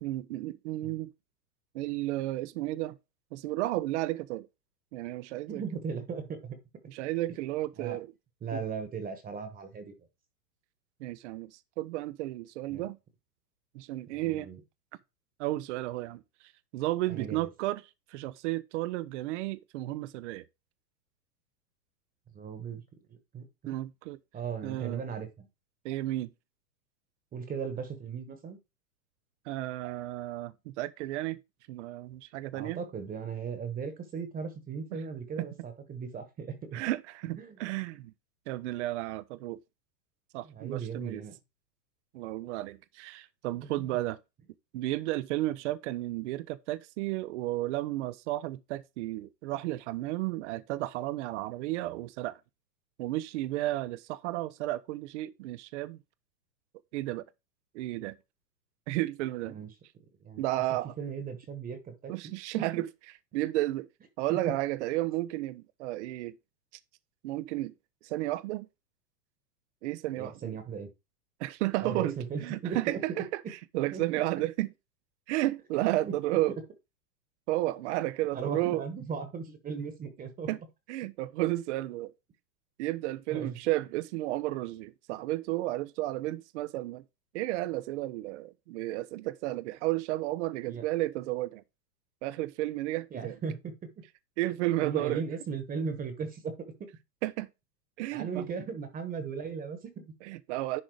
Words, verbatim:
م- م- م- ال- اسمه ايه ده؟ بس بالراحة بالله عليك يا طارق. يعني أنا مش عايزك، ما تقلقش. مش عايزك اللي هو ت... آه، لا لا ما تقلقش، هلعب على الهادي خالص. ماشي يا عم، بس خد بقى انت السؤال يلا. ده. عشان يلا ايه؟ بينا. اول سؤال اهو يا عم. ضابط انا جاهز. بيتنكر في شخصية طالب جامعي في مهمة سرية. ظابط. نكر. اه انا آه. غالبا عارفها. ايه مين؟ قول كده الباشا تلميذ مثلا. آه. متأكد يعني مش مش حاجة تانية. اعتقد يعني هي زي القصه دي اتهرشت في مية سنه قبل كده، بس اعتقد دي صح يعني. يا ابن الله انا طروق. صح، عيب باش يا ابني بقى. تميز. الله أكبر عليك. طب خد بقى ده. بيبدأ الفيلم بشاب كان بيركب تاكسي، ولما صاحب التاكسي راح للحمام اعتدى حرامي على العربية وسرقها، ومشي بيها للصحراء وسرق كل شيء من الشاب. ايه ده بقى؟ ايه ده؟ ايه الفيلم ده؟ انا مش يعني حاسس في ده فيلم يبدا بشاب بيركب تاكسي. مش عارف. بيبدأ ازاي؟ هقول لك على حاجة تقريبا ممكن يبقى ايه. ممكن ثانية واحدة. ايه ثانية ايه واحدة؟ ثانيه واحده ايه؟ لا اه ده اسم أقول الفيلم. أقول لك ثانية واحدة. لا يا طارق، فوق معانا كده يا انا ما طارق. أنا ما اعرفش فيلم اسمه كده. طب خد السؤال ده. يبدأ الفيلم ماشي. بشاب اسمه عمر رشدي، صاحبته عرفته على بنت اسمها سلمى. ايه يا جدعان الأسئلة ال- أسئلتك سهلة. بيحاول الشاب عمر يا لجذبها ليتزوجها. في آخر الفيلم نجح في ذلك. يعني ايه الفيلم يا هم طارق؟ قايلين اسم الفيلم في القصه. تعالوا كده محمد وليلى مثلا. لا هو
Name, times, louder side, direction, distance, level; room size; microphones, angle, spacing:
voice 1, 0.0-1.1 1.7-3.0 3.3-4.5 4.9-5.6 6.9-8.1 8.5-8.6 11.0-13.0 13.7-14.5 15.4-16.2 16.7-17.8 18.1-20.4 23.7-24.2 24.6-25.0 25.8-26.3 29.5-31.4 31.7-32.8 34.9-35.0 35.4-35.5 36.7-38.1 38.5-39.6 40.3-41.2 42.1-44.2 44.7-52.4 53.0-56.0 56.9-57.3 57.7-58.2 58.9-59.6 60.4-61.0 62.1-62.9 63.3-63.9 64.2-66.4 67.2-67.7 68.0-68.7 69.8-70.6 71.4-74.7 75.3-76.6 77.5-78.8 80.5-80.6 80.9-82.1 82.8-87.0 87.3-91.6 92.2-93.4 94.4-95.2 97.2-97.5 98.0-98.5 100.2-100.8, right 17 dB, 45° right, 0.7 m, -33 dB
voice 2, 5.5-6.6 7.8-8.0 8.4-9.9 12.7-12.9 14.1-14.6 17.1-17.4 22.3-22.8 23.1-23.7 24.3-25.5 27.3-28.6 32.5-36.8 37.4-37.6 40.4-41.3 43.6-43.7 59.4-59.7 60.2-60.4 61.0-62.8 64.3-64.5 70.1-70.9 71.8-73.0 73.9-74.4 76.0-76.1 78.3-80.5 83.3-83.6 90.7-90.8 93.1-93.7 94.8-96.5 98.1-100.1, right 6 dB, 15° right, 1.3 m, -37 dB
10.5 x 3.8 x 4.9 m
hypercardioid pair, 130°, 48 cm